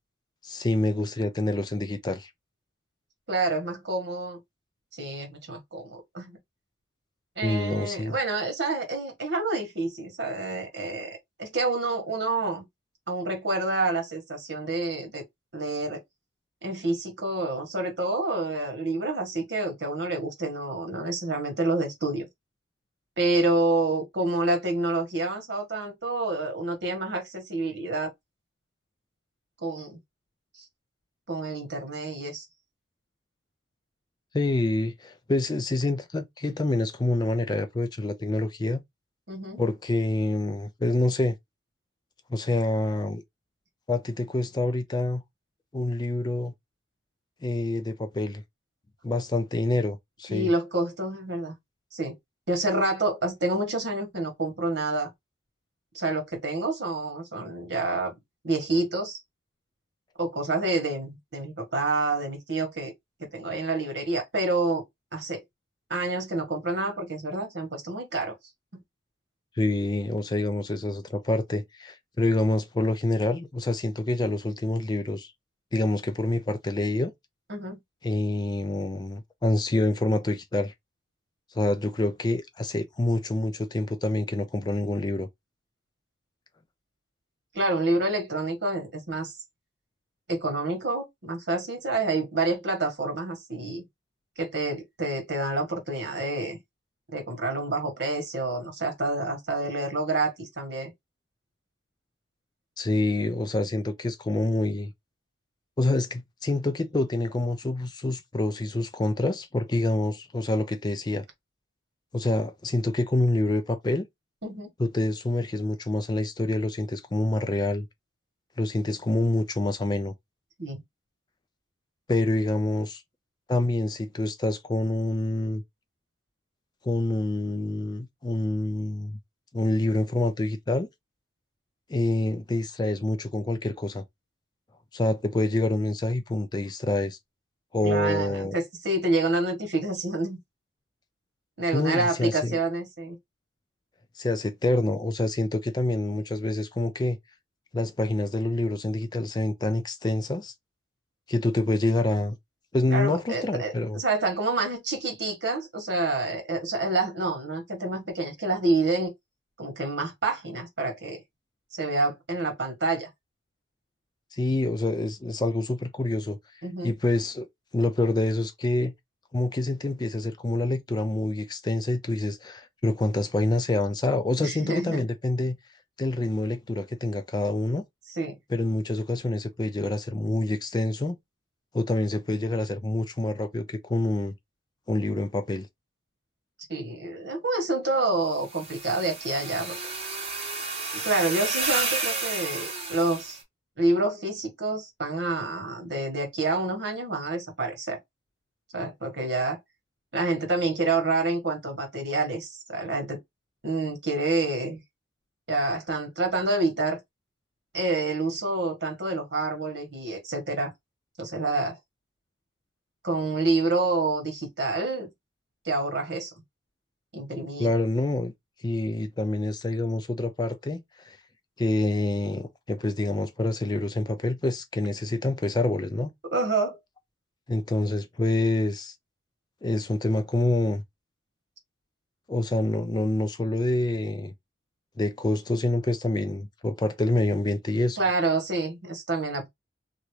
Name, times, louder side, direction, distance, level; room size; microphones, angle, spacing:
voice 1, 0.4-2.3 7.4-8.2 34.3-38.8 39.6-41.3 42.3-43.2 43.9-45.2 45.7-46.5 47.4-48.4 49.0-50.5 69.6-75.3 75.7-77.1 78.0-80.7 81.5-85.3 102.8-104.9 105.8-111.3 112.1-114.1 114.8-117.9 118.6-120.1 122.1-123.0 123.5-125.6 126.8-129.2 129.5-130.9 131.9-134.0 134.9-137.2 137.7-138.5 141.7-142.6 144.2-147.2 147.7-150.5 151.3-152.4 152.7-154.0 164.3-166.4 166.8-167.5 167.7-168.9 169.3-175.6 176.0-177.8 178.5-181.2 181.7-184.3 184.9-185.7 217.6-218.3 218.6-221.2 221.6-226.1 227.5-228.9 229.6-230.8 232.3-234.3 235.0-238.0, left 2 dB, 25° left, 0.3 m, -27 dB
voice 2, 3.3-4.4 4.9-6.4 7.4-12.6 13.1-15.2 15.5-16.0 16.6-22.3 23.2-28.1 29.6-30.0 30.6-30.7 31.3-32.4 39.3-39.6 50.3-51.6 51.9-52.1 52.5-55.1 55.9-58.1 58.4-59.2 60.2-62.9 63.3-64.8 65.1-65.4 65.9-68.3 77.5-77.8 87.5-89.3 90.3-93.8 94.4-96.6 97.1-100.9 114.4-114.7 120.6-120.8 137.8-140.4 141.6-143.2 152.9-159.1 159.6-161.2 161.7-163.1 166.6-166.9 174.4-175.0 178.1-178.4 186.7-189.7 190.9-193.4 193.8-198.0 198.7-199.6 200.1-203.2 203.6-204.8 205.5-207.0 207.7-210.7 211.2-211.8 213.0-215.1 215.6-216.3 217.1-217.7 226.3-226.8 238.0-239.5, right 2 dB, 65° right, 1.4 m, -28 dB
sound 1, 188.4-193.4, right 3 dB, 30° right, 1.4 m, -31 dB
2.9 x 2.6 x 3.1 m
head